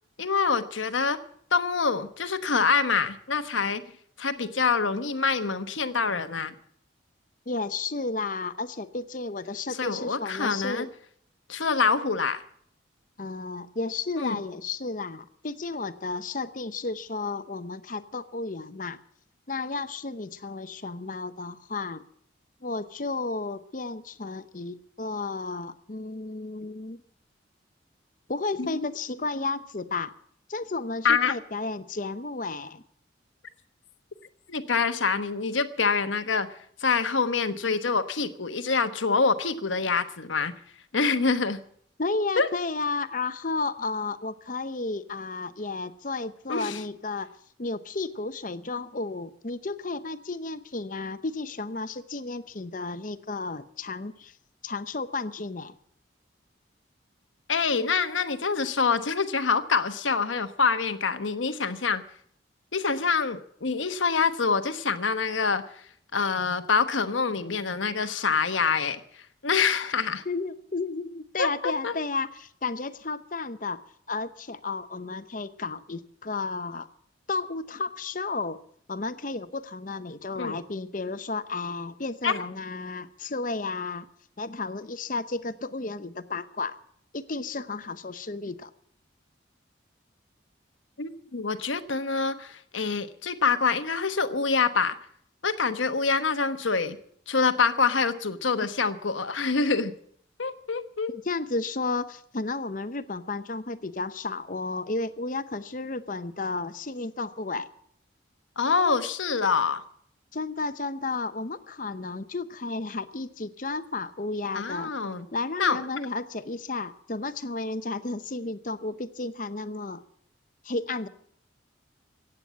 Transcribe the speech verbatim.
因为我觉得动物就是可爱嘛，那才才比较容易卖萌骗到人啊。也是啦，而且毕竟我的设所以我，我计是说我可能是除了老虎啦。呃，也是啦，嗯，也是啦。毕竟我的设定是说，我们开动物园嘛。那要是你成为熊猫的话，我就变成一个嗯不会飞的奇怪鸭子吧。这样子我们就可以啊，表演节目诶。你表演啥？你你就表演那个在后面追着我屁股，一直要啄我屁股的鸭子吗？可以呀，可以呀。然后呃，我可以啊、呃也做一做那个扭屁股水中舞，你就可以卖纪念品啊。毕竟熊猫是纪念品的那个长长寿冠军呢。哎，那那你这样子说，我真的觉得好搞笑啊，好有画面感。你你想象，你想象，你一说鸭子，我就想到那个呃宝可梦里面的那个傻鸭，哎，那对呀，对呀，对呀，感觉超赞的。而且哦，我们可以搞一个动物 talk show，我们可以有不同的美洲来嗯，宾，比如说哎变色龙哎，啊、刺猬啊，来讨论一下这个动物园里的八卦，一定是很好收视率的。我觉得呢，诶，最八卦应该会是乌鸦吧？我感觉乌鸦那张嘴，除了八卦，还有诅咒的效果。你这样子说，可能我们日本观众会比较少哦，因为乌鸦可是日本的幸运动物诶。哦，是哦，真的真的，我们可能就可以来一集专访乌鸦的，哦，来让人那们了解一下怎么成为人家的幸运动物。毕竟它那么黑暗的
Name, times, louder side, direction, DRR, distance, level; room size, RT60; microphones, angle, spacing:
voice 1, 0.2-1.2 1.5-3.8 4.2-6.5 9.8-10.9 11.5-12.4 14.2-14.4 28.6-28.9 31.0-31.3 34.5-36.5 36.8-40.5 40.9-41.6 42.4-42.5 46.5-46.8 57.5-62.0 62.7-65.6 66.1-69.0 69.4-70.2 71.4-71.9 80.4-80.6 82.2-82.4 91.0-95.0 95.4-97.0 97.3-99.9 100.4-101.1 108.6-109.8 114.5-115.2 115.6-115.8, left 5 dB, 90° left, 9 dB, 1.1 m, -26 dB
voice 2, 7.5-10.9 13.2-19.0 19.5-22.0 22.6-27.0 28.3-30.1 30.5-32.8 42.0-47.3 47.6-54.3 54.6-55.7 70.3-73.8 74.1-76.9 77.3-78.6 78.9-84.1 84.4-86.8 87.1-88.7 101.2-107.7 110.3-114.9 115.3-120.0 120.6-121.1, left 3 dB, 45° left, 12 dB, 0.8 m, -32 dB
15.5 x 9.0 x 9.4 m, 0.65 s
head